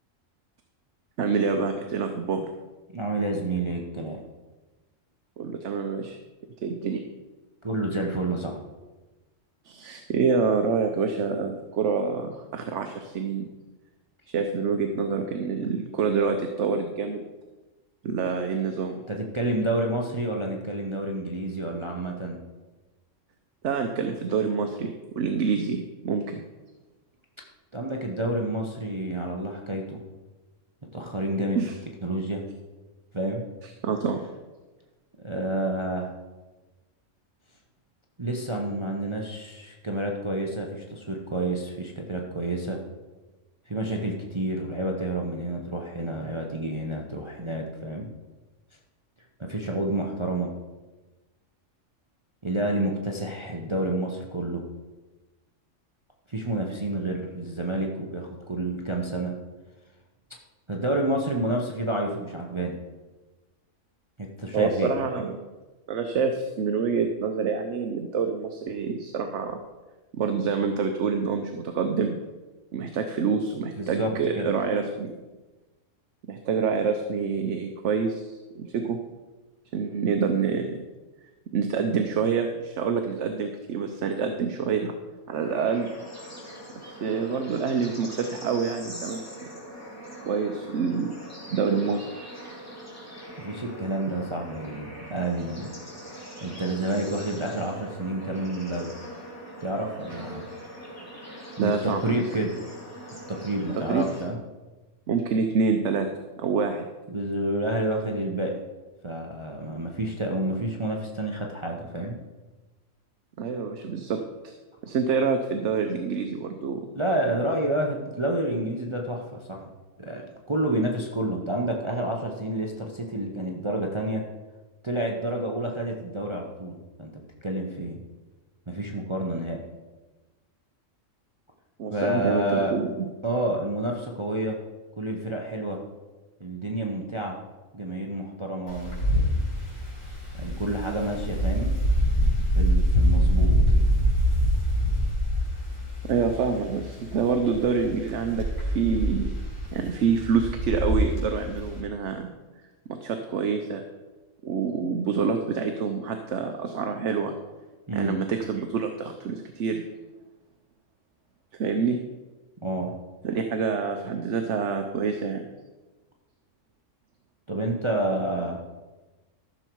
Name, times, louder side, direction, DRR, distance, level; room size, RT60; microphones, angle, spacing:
voice 1, 1.2-2.4 5.4-6.2 6.6-7.0 9.6-13.5 14.3-17.2 18.0-19.0 23.6-26.4 31.6-31.7 33.6-34.2 64.5-65.5 65.9-69.6 70.1-72.2 72.7-75.2 76.3-79.0 79.7-80.8 81.5-84.9 85.3-85.9 86.8-89.5 90.2-91.1 91.5-92.1 101.6-102.2 103.7-104.1 105.1-106.1 106.4-106.9 113.4-114.2 114.4-114.5 114.8-116.9 131.8-133.1 146.1-149.3 149.7-152.3 153.0-153.8 154.4-157.3 157.9-159.8 161.5-162.0 163.2-165.4, right 5 dB, 65° right, 5 dB, 1.1 m, -27 dB
voice 2, 2.9-4.2 7.6-8.6 19.1-22.4 27.7-30.0 30.9-31.6 32.0-32.4 33.1-33.5 35.2-36.1 38.2-42.8 43.7-48.1 49.4-50.5 52.4-54.6 56.3-59.3 60.7-62.8 64.2-64.9 73.8-74.5 93.4-95.7 96.0-98.9 99.6-100.5 101.6-102.5 103.3-104.4 107.1-108.5 109.0-112.2 116.9-119.7 120.0-124.2 124.8-127.1 127.4-128.0 128.7-129.6 131.9-132.8 133.2-134.6 135.0-135.8 136.4-137.4 137.7-139.4 139.6-139.7 140.4-141.8 142.5-143.5 157.9-158.1 162.6-162.9 167.5-168.6, right 1 dB, 25° right, 0 dB, 0.9 m, -29 dB
Bird / Insect / Frog, 85.3-104.2, equal, 10° left, 2.6 m, -42 dB
Wind, 138.7-151.8, equal, 75° left, 4.4 m, -25 dB
14.0 x 6.8 x 4.6 m, 1.2 s
omnidirectional pair, 1.3 m